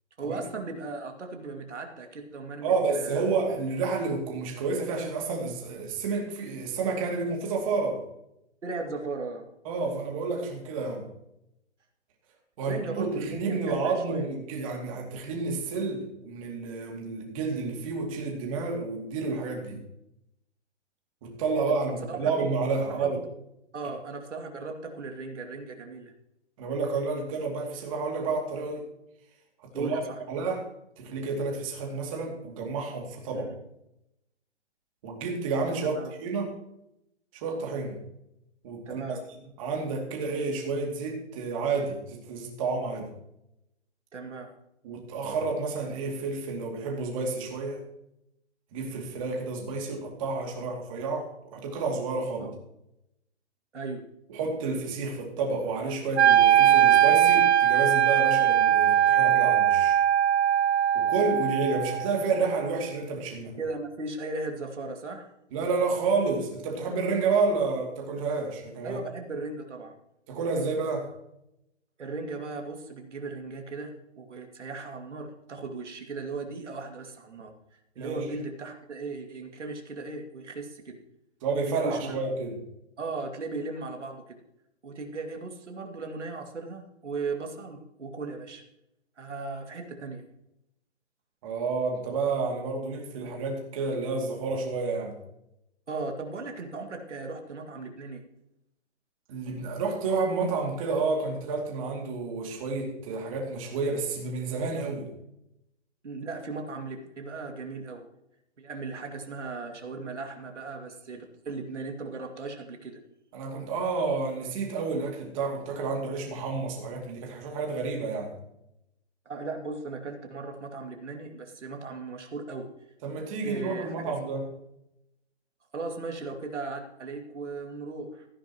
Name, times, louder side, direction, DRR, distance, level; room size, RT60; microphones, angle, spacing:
voice 1, 0.2-3.3 8.6-9.5 12.7-14.3 22.1-22.3 23.0-23.1 23.7-26.1 29.7-30.2 33.3-33.5 35.8-36.1 38.8-39.2 44.1-44.5 52.4-52.6 53.7-54.1 63.6-65.3 68.8-69.9 72.0-77.5 78.0-81.0 81.6-82.2 83.0-84.4 84.8-88.6 89.2-90.2 95.9-98.2 106.0-108.0 108.6-113.0 119.3-122.7 123.4-124.1 125.7-128.3, right 3 dB, 90° right, 3 dB, 2.4 m, -37 dB
voice 2, 2.6-8.0 9.6-11.0 12.6-19.8 21.2-23.2 26.6-28.9 29.7-30.0 30.3-30.7 31.0-33.5 35.0-36.6 37.3-38.0 38.6-39.0 39.6-43.1 44.8-47.8 48.7-52.5 54.3-60.0 60.9-63.6 65.5-69.0 70.3-71.1 78.0-78.3 81.4-82.6 91.4-95.2 99.3-105.1 113.3-118.3 123.0-124.4, right 4 dB, 30° right, 0 dB, 2.6 m, -30 dB
Wind instrument woodwind instrument, 56.2-62.2, right 10 dB, 70° right, 0.5 m, -21 dB
15.0 x 10.5 x 3.0 m, 0.82 s
hypercardioid pair, 160°, 34 cm